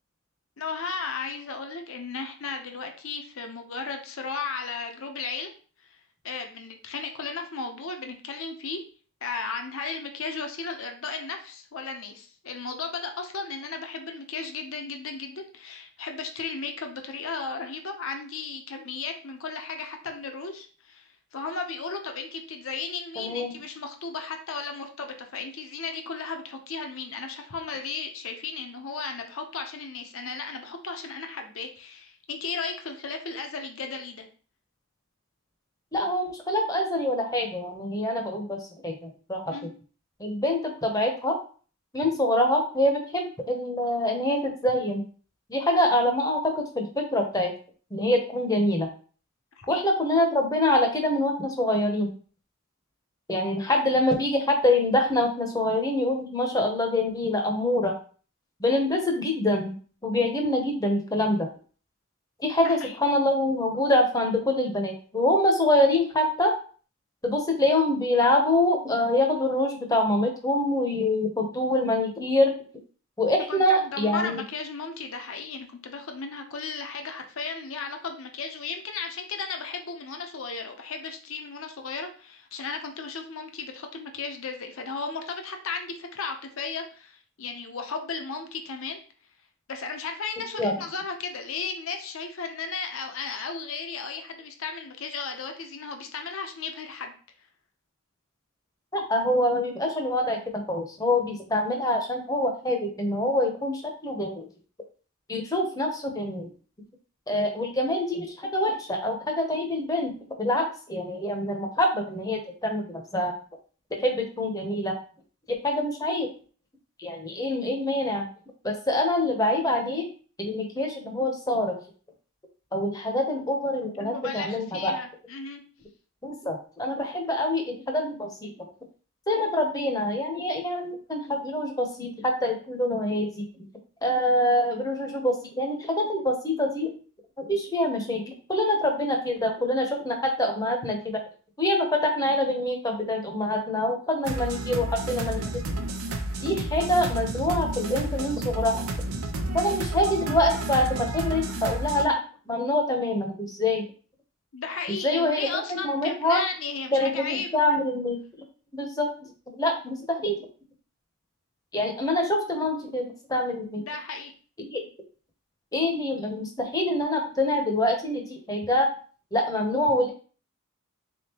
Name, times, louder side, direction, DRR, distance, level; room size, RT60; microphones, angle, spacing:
voice 1, 0.6-5.5 6.2-8.8 9.2-34.2 39.5-39.7 49.6-49.8 62.6-62.9 73.3-89.0 89.7-97.1 124.0-125.6 150.1-150.4 154.5-157.5 163.8-164.3, left 4 dB, 65° left, 5 dB, 0.6 m, -35 dB
voice 2, 23.2-23.5 35.9-39.5 40.2-41.4 41.9-45.0 45.5-47.5 47.9-48.9 49.7-52.1 53.3-57.9 58.6-61.5 62.4-66.5 67.2-72.6 73.2-74.4 90.6-90.7 98.9-104.5 105.3-106.5 107.3-110.1 110.4-113.3 113.9-115.0 115.5-116.3 117.0-118.3 118.6-120.1 120.4-121.8 122.7-124.9 126.2-128.5 129.3-133.4 134.0-136.9 137.4-141.2 141.6-145.5 146.4-148.8 149.5-152.2 152.5-153.8 155.0-156.4 156.9-158.2 158.7-159.1 159.6-160.4 161.7-163.8 164.6-164.8 165.7-168.9 169.3-170.1, left 1 dB, 15° left, 3 dB, 0.6 m, -25 dB
sound 1, 144.2-152.0, right 1 dB, 75° right, 0.6 m, -31 dB
3.8 x 3.5 x 2.8 m, 0.40 s
head